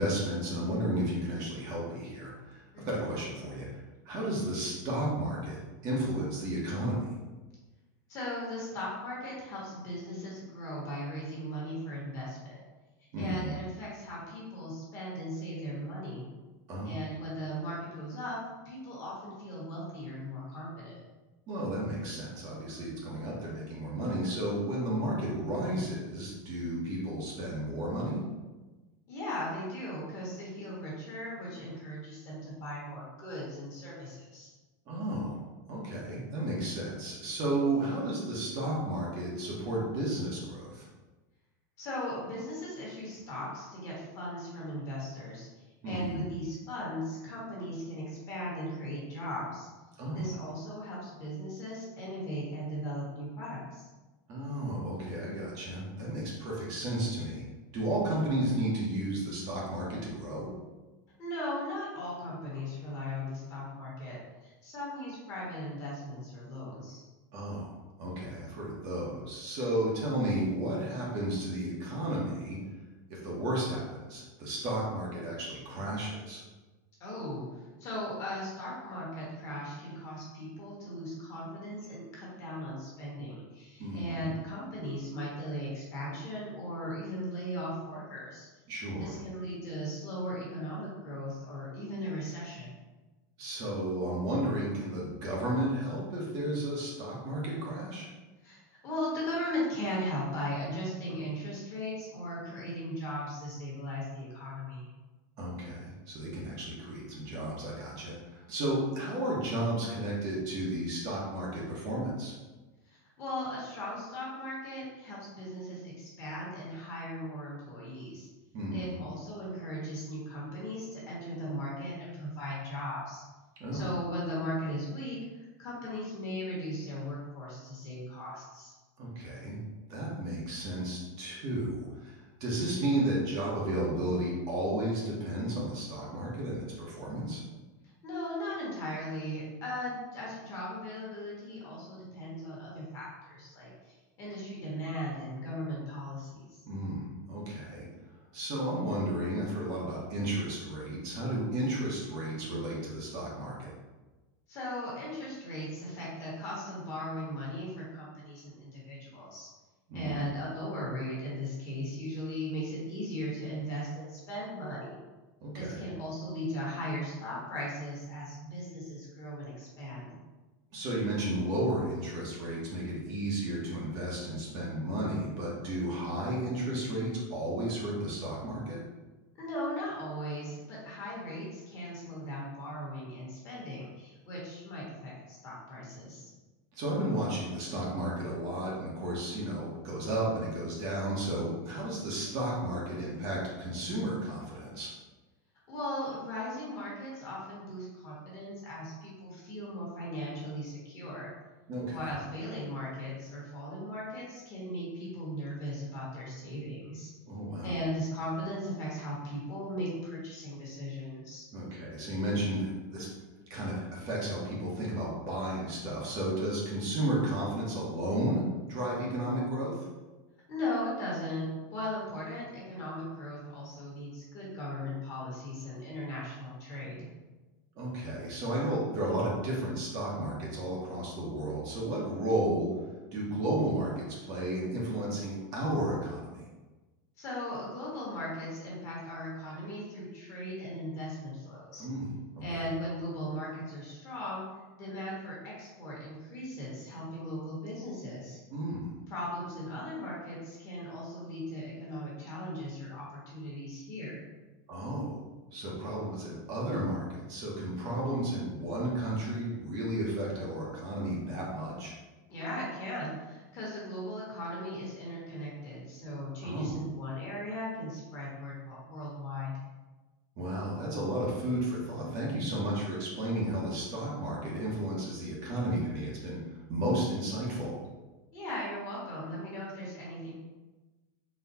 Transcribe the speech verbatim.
investments, and I'm wondering if you can actually help me here. I've got a question for you. How does the stock market influence the economy? So, the stock market helps businesses grow by raising money for investment, and Hmm. it affects how people spend and save their money. Oh, And when the market goes up, people often feel wealthier and more confident. well, that makes sense. Obviously, it's going up, they're making more money. So, when the market rises, do people spend more money? Yeah, they do, because they feel richer, which encourages them to buy more goods and services. Oh, okay. That makes sense. So, how does the stock market support business growth? So, businesses issue stocks to get funds from investors. And Hmm. with these funds, companies can expand and create jobs. This Oh, also helps businesses innovate and develop new products. oh, okay. I gotcha. That makes perfect sense to me. Do all companies need to use the stock market to grow? No, not all companies rely on the stock market. Some use private investments or loans. Oh, okay. I've heard of those. So tell me, what happens to the economy if the worst happens? The stock market actually crashes. Oh, so a stock market crash can cause people to lose confidence and cut down on spending. Hmm. And companies might delay expansion or even lay off workers. This Sure. can lead to slower economic growth or even a recession. So I'm wondering, can the government help if there's a stock market crash? Well, the government can help by adjusting interest rates or creating jobs to stabilize the economy. Okay. So they can actually create some jobs. I gotcha. So, how are jobs connected to the stock market performance? Well, a strong stock market helps businesses expand and hire more employees. It Hmm. also encourages new companies to enter the market and provide jobs. Oh. So, when the market is weak, companies may reduce their workforce to save costs. Okay, that makes sense too. Does this mean that job availability always depends on the stock market and its performance? No, not entirely. Uh, as job availability also depends on other factors like industry demand and government policies. Hmm, okay. So I'm wondering, I've heard a lot about interest rates. How do interest rates relate to the stock market? So, interest rates affect the cost of borrowing money for companies and individuals. Hmm, And a lower rate in this case usually makes it easier to invest and spend money. This okay. can also lead to higher stock prices as businesses grow and expand. So you mentioned lower interest rates make it easier to invest and spend money, but do high interest rates always hurt the stock market? No, not always, but high rates can slow down borrowing and spending, which might affect stock prices. So I've been watching the stock market a lot, and of course, you know, it goes up and it goes down. So how does the stock market impact consumer confidence? Well, rising markets often boost confidence as people feel more financially secure, while Okay. failing markets or falling markets can make people nervous about their savings. Oh wow. And this confidence affects how people make purchasing decisions. Okay. So you mentioned this kind of affects how people think about buying stuff. So does consumer confidence alone drive economic growth? No, it doesn't. While important, economic growth also needs good government policies and international trade. Okay. So I know there are a lot of different stock markets all across the world. So what role do global markets play in influencing our economy? So, global markets impact our economy through trade and investment flows. Mm, okay. And when global markets are strong, demand for export increases, helping local businesses. Mm. Problems in other markets can also lead to economic challenges or opportunities here. Oh, so problems in other markets. So can problems in one country really affect our economy that much? Yeah, it can, because the global economy is interconnected. So changes Oh, in one area can spread word- worldwide. wow. That's a lot of food for thought. Thank you so much for explaining how the stock market influences the economy to me. It's been most insightful. Yeah, you're welcome. Let me know if there's anything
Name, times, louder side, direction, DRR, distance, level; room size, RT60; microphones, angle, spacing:
voice 1, 0.0-7.1 13.1-13.5 16.7-17.0 21.5-28.2 34.9-35.4 35.7-40.9 45.8-46.3 50.0-50.3 54.3-57.4 57.7-60.5 67.3-72.6 73.1-76.4 83.8-84.2 88.7-89.1 93.4-98.1 105.4-112.3 118.5-119.0 123.6-123.9 129.0-129.6 129.9-137.4 146.7-147.9 148.3-153.7 159.9-160.2 165.4-165.8 170.7-178.8 186.7-194.9 201.7-202.0 207.3-207.7 211.5-213.1 213.5-219.8 227.8-232.7 233.1-236.4 241.8-242.1 248.5-248.9 254.7-255.2 255.5-261.9 266.4-266.7 270.4-277.8, right 1 dB, 35° right, -4 dB, 0.9 m, -33 dB
voice 2, 2.7-3.0 8.1-12.6 13.2-16.3 16.8-18.4 18.6-21.0 29.1-34.5 41.8-45.5 45.8-49.7 50.1-53.9 61.2-67.0 77.0-88.5 89.0-92.8 98.4-104.9 113.2-118.3 118.7-123.2 123.7-125.2 125.6-128.7 138.0-146.6 154.5-159.5 159.9-165.0 165.5-170.1 179.4-186.3 195.7-201.3 201.9-207.1 207.6-211.4 220.5-221.5 221.7-227.0 237.2-241.8 242.4-244.5 244.8-248.4 249.1-254.2 262.3-269.6 278.3-280.3, equal, 30° left, -5 dB, 1.3 m, -38 dB
4.1 x 2.2 x 4.1 m, 1.2 s
supercardioid pair, 170°, 10 cm